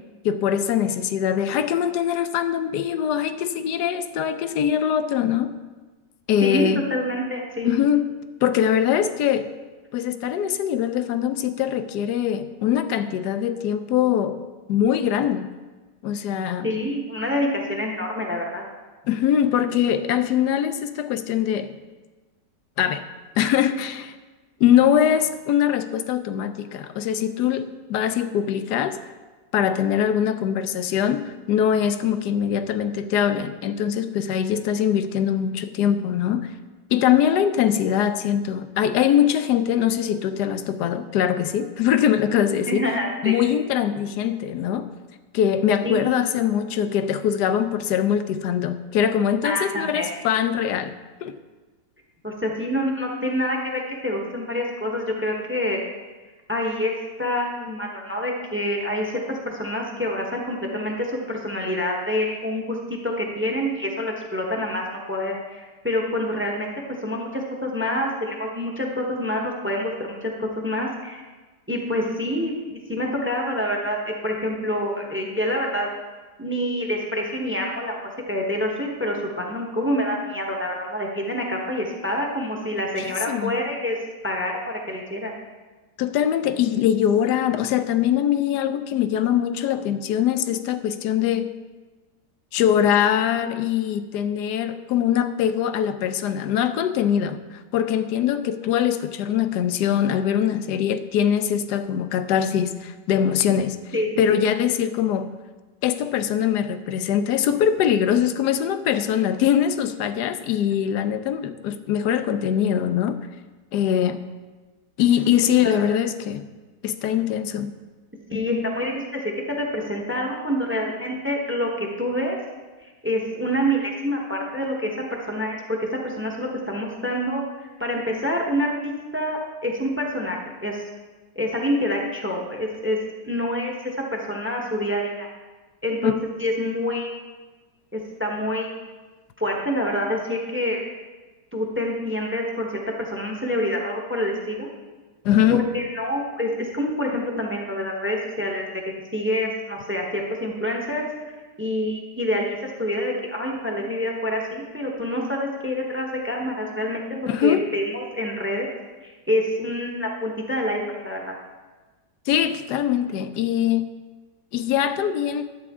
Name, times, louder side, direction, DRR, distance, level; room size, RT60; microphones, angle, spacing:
voice 1, 0.2-5.5 6.3-6.9 7.6-8.1 8.4-9.5 9.9-14.4 14.7-15.5 16.0-16.7 19.1-21.7 22.8-23.0 23.4-24.1 24.6-29.0 29.5-36.5 36.9-42.8 43.2-44.9 45.3-50.9 51.2-51.4 83.3-83.6 86.0-91.5 92.5-97.4 97.7-103.8 104.2-105.3 105.8-113.2 113.7-114.2 115.0-116.5 116.8-117.7 118.3-118.4 136.0-136.1 145.2-145.6 157.3-157.7 162.3-163.9 164.5-165.4, left 9 dB, 75° left, 10 dB, 1.1 m, -22 dB
voice 2, 6.4-7.7 16.6-18.6 42.7-43.4 45.8-46.1 49.4-50.1 52.2-55.8 56.5-56.9 57.2-62.8 63.0-66.7 67.0-71.2 71.7-75.9 76.4-78.0 78.3-84.0 84.2-85.3 103.9-104.4 115.6-115.8 118.3-119.2 119.5-122.4 122.8-127.4 127.8-130.8 131.3-133.0 133.2-133.8 134.1-135.3 135.8-137.1 137.9-138.8 139.4-140.8 141.5-142.7 143.0-144.7 145.5-148.8 149.1-151.1 151.6-158.7 159.0-161.3, left 1 dB, 10° right, 0 dB, 0.7 m, -27 dB
12.0 x 7.9 x 3.6 m, 1.3 s
omnidirectional pair, 1.9 m